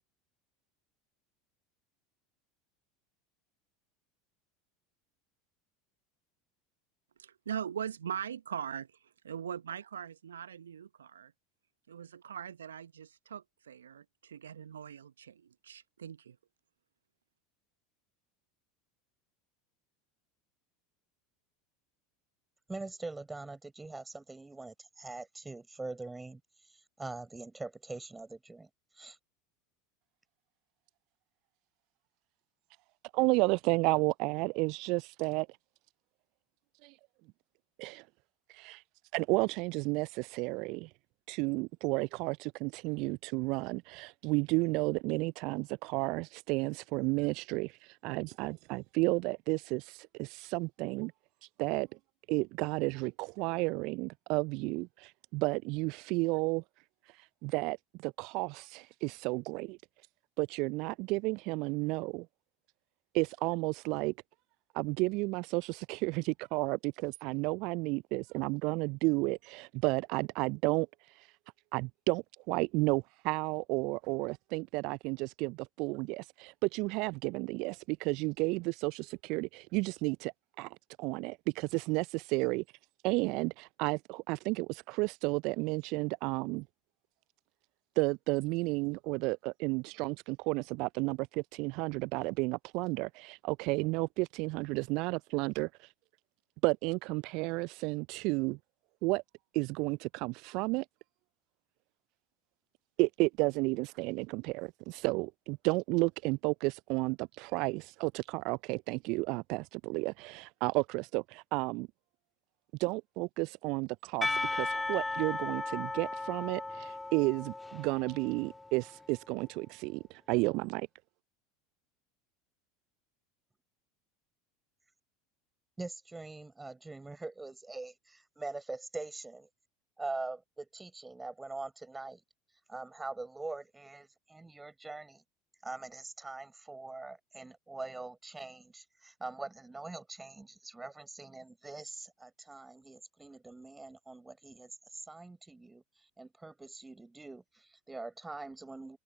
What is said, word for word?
No, it was my car. It was, my car is not a new car. It was a car that I just took there to get an oil change. Thank you. Minister LaDonna, did you have something you wanted to add to furthering uh, the interpretation of the dream? The only other thing I will add is just that an oil change is necessary to for a car to continue to run. We do know that many times the car stands for ministry. I I, I feel that this is is something that it God is requiring of you, but you feel that the cost is so great, but you're not giving him a no. It's almost like I'm giving you my social security card because I know I need this and I'm gonna do it, but I I don't I don't quite know how or or think that I can just give the full yes. But you have given the yes because you gave the social security. You just need to act on it because it's necessary. And I I think it was Crystal that mentioned um the the meaning or the uh, in Strong's Concordance about the number fifteen hundred about it being a plunder. Okay, no, fifteen hundred is not a plunder, but in comparison to what is going to come from it, it, it doesn't even stand in comparison. So don't look and focus on the price. Oh, Takara, okay, thank you, uh, Pastor Valia uh, or Crystal. Um, don't focus on the cost because what you're going to get from it is gonna be is is going to exceed. I yield my mic. This dream, uh, dreamer, was a manifestation of the teaching that went on tonight. Um, how the Lord is in your journey. Um, it is time for an oil change. Um, what an oil change is referencing in this uh, time, He is putting a demand on what He has assigned to you and purposed you to do. There are times when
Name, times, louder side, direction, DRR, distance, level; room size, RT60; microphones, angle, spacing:
voice 1, 7.2-8.9 9.2-11.3 11.9-16.4, right 9 dB, 75° right, 0.9 m, -41 dB
voice 2, 22.7-26.4 27.0-28.7 28.9-29.2 125.8-129.5 130.0-132.2 132.7-135.2 135.6-145.8 146.2-149.0, right 3 dB, 10° right, 6.4 m, -43 dB
voice 3, 33.1-35.5 36.8-37.0 37.8-38.1 38.5-38.8 39.1-40.9 41.3-51.1 51.4-51.9 52.3-56.6 57.0-57.8 58.0-59.8 60.4-62.3 63.1-64.1 64.7-71.3 71.7-82.6 83.0-86.7 88.0-95.9 96.6-98.6 99.0-99.2 99.5-100.9 103.0-111.9 112.8-120.9, right 25 dB, 55° right, 0.4 m, -32 dB
Percussion / Church bell, 114.2-119.0, left 2 dB, 10° left, 1.6 m, -36 dB
open air
figure-of-eight pair, 75°, 0 cm